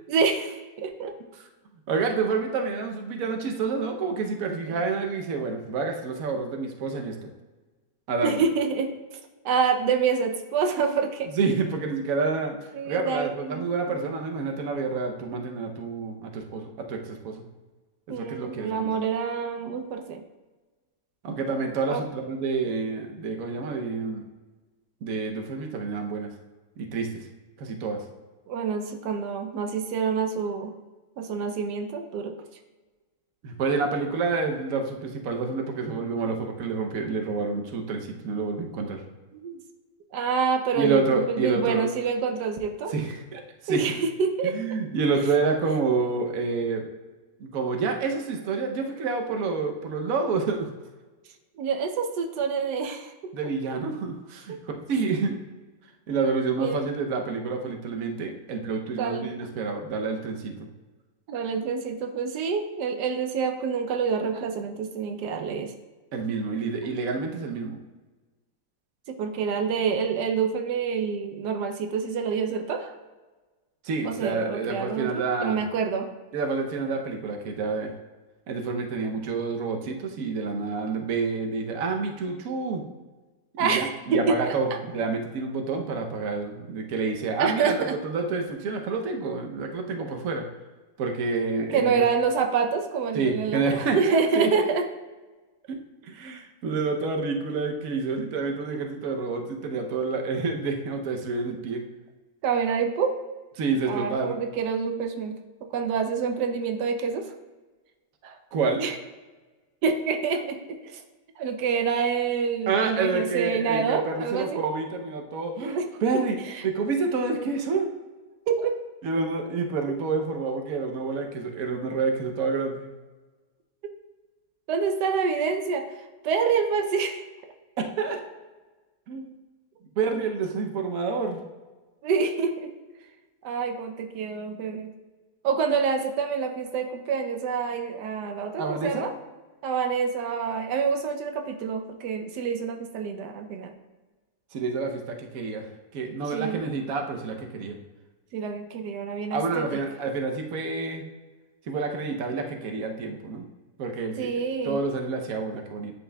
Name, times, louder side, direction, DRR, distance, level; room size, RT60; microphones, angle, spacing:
voice 1, 0.1-1.1 4.6-4.8 8.2-8.9 9.4-11.3 12.7-14.0 18.1-20.2 21.9-22.0 28.5-30.7 31.2-32.4 39.3-39.6 40.1-42.9 43.7-44.5 51.6-53.1 54.5-54.6 56.6-56.9 59.0-59.5 61.3-65.7 69.1-72.9 74.0-76.1 83.6-84.8 87.4-88.0 91.7-94.8 102.4-103.1 103.9-105.4 105.7-107.3 108.2-108.4 108.8-109.0 109.8-111.0 111.4-114.6 115.6-115.9 116.5-116.6 118.5-118.8 124.7-125.9 126.2-127.2 132.0-132.7 133.4-134.9 135.4-139.1 139.6-143.7 146.3-146.6 148.3-149.8 154.2-154.8, right 5 dB, 85° right, 5 dB, 1.2 m, -27 dB
voice 2, 1.9-7.2 8.1-8.4 11.3-12.6 12.8-17.4 18.2-18.9 21.2-24.2 25.0-26.3 26.8-27.1 27.6-28.0 33.4-39.0 40.7-41.9 42.9-44.0 44.4-46.8 47.4-50.7 53.3-55.4 56.1-60.5 66.1-67.8 73.8-75.6 76.3-77.9 78.5-82.8 83.6-87.8 88.0-90.4 91.0-91.9 93.1-94.5 95.7-101.8 103.6-104.4 108.5-108.9 112.7-116.4 116.6-117.9 119.0-122.9 128.0-128.2 129.1-129.4 130.0-131.4 138.6-139.1 144.5-145.7 145.9-147.8 149.3-151.0 151.7-153.4 153.8-154.3 154.6-155.9, right 4 dB, 65° right, 3 dB, 1.1 m, -28 dB
9.9 x 4.4 x 2.2 m, 1.3 s
omnidirectional pair, 1.7 m